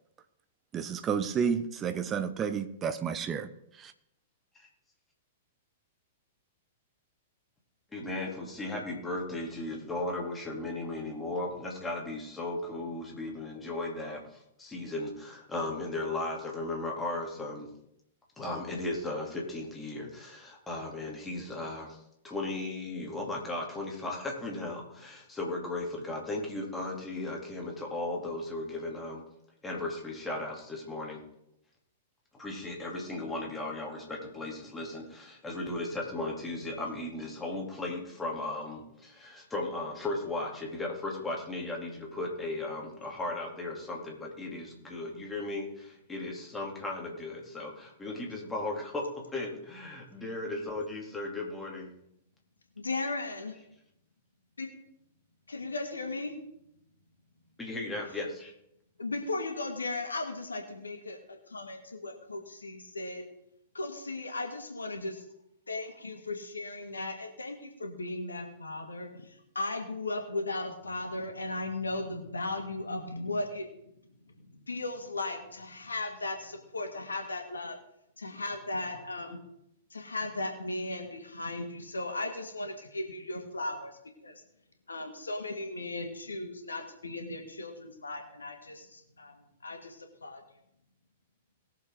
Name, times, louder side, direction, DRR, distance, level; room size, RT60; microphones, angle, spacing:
voice 1, 0.7-3.5 3.8-3.9, right 7 dB, 20° right, 11 dB, 0.9 m, -31 dB
voice 2, 7.9-17.7 18.4-22.0 22.2-29.2 29.6-31.2 32.4-51.9 57.6-58.5, left 2 dB, 10° left, -2 dB, 2.9 m, -36 dB
voice 3, 52.8-53.5 54.6-54.7 55.5-56.3 59.0-63.3 63.7-65.2 65.7-73.6 74.3-77.8 78.2-79.4 79.9-84.4 84.9-89.3 89.6-90.4, left 2 dB, 75° left, 4 dB, 1.9 m, -36 dB
19.5 x 7.0 x 3.8 m, 0.79 s
figure-of-eight pair, 105°, 0 cm